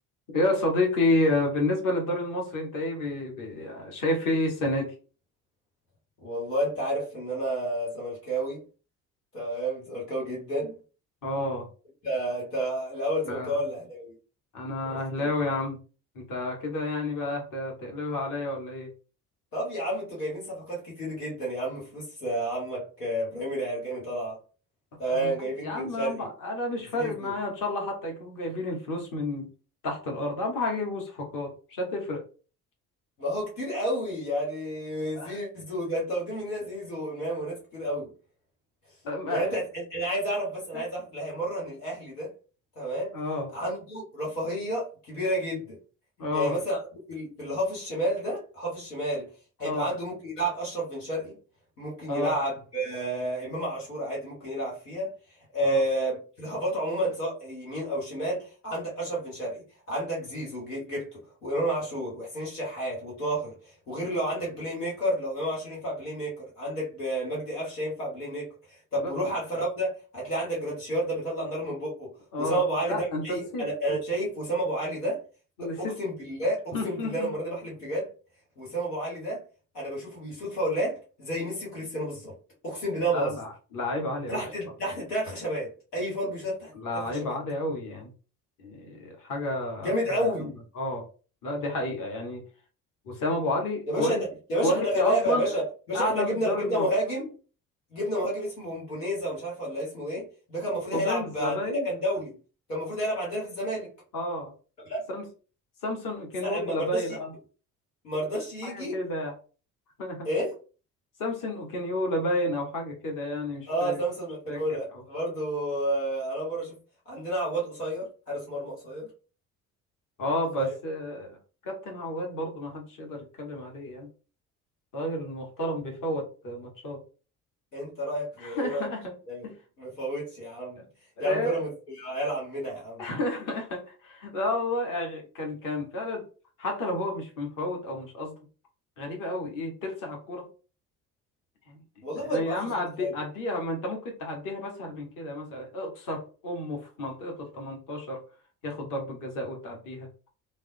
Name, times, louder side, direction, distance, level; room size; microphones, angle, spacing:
voice 1, 0.3-4.9 11.2-11.7 13.3-13.5 14.5-15.8 16.1-18.9 25.1-25.3 25.6-29.5 29.8-32.2 35.1-35.4 39.0-39.4 40.7-40.8 43.1-43.5 46.2-46.6 49.6-49.9 52.1-52.4 55.6-55.8 69.0-69.1 72.3-73.7 75.6-75.9 76.7-77.3 83.1-84.4 86.7-88.1 88.6-91.1 91.4-92.4 93.1-94.2 94.6-95.5 95.9-96.9 100.9-101.8 104.1-104.5 105.1-105.2 105.8-107.3 108.6-109.3 110.0-110.3 111.2-114.0 114.5-115.0 120.2-121.4 121.6-124.1 124.9-127.0 128.4-129.1 129.4-129.5 131.2-131.6 133.0-136.2 136.6-138.3 139.0-140.5 141.7-141.8 142.3-148.2 148.6-150.1, left 1 dB, 45° left, 1.3 m, -31 dB
voice 2, 6.2-8.6 9.3-10.7 12.0-14.1 14.8-15.3 19.5-24.4 25.0-26.3 26.8-27.3 33.2-38.1 39.3-42.3 42.8-43.1 43.5-45.8 46.3-46.8 47.1-49.3 49.6-51.4 51.8-55.1 55.5-68.5 68.9-72.1 72.4-75.2 75.6-78.1 78.6-79.4 79.7-82.3 82.6-83.3 84.3-87.4 89.8-90.5 93.9-97.3 97.9-102.4 102.7-103.9 104.8-105.0 106.4-107.2 108.0-109.0 110.2-110.5 113.7-116.8 117.1-119.1 120.6-120.7 127.7-128.9 129.3-130.8 131.2-133.0 142.0-142.6 143.0-143.2, right 1 dB, 85° left, 1.3 m, -31 dB
3.3 x 2.1 x 2.7 m
figure-of-eight pair, 50°, 46 cm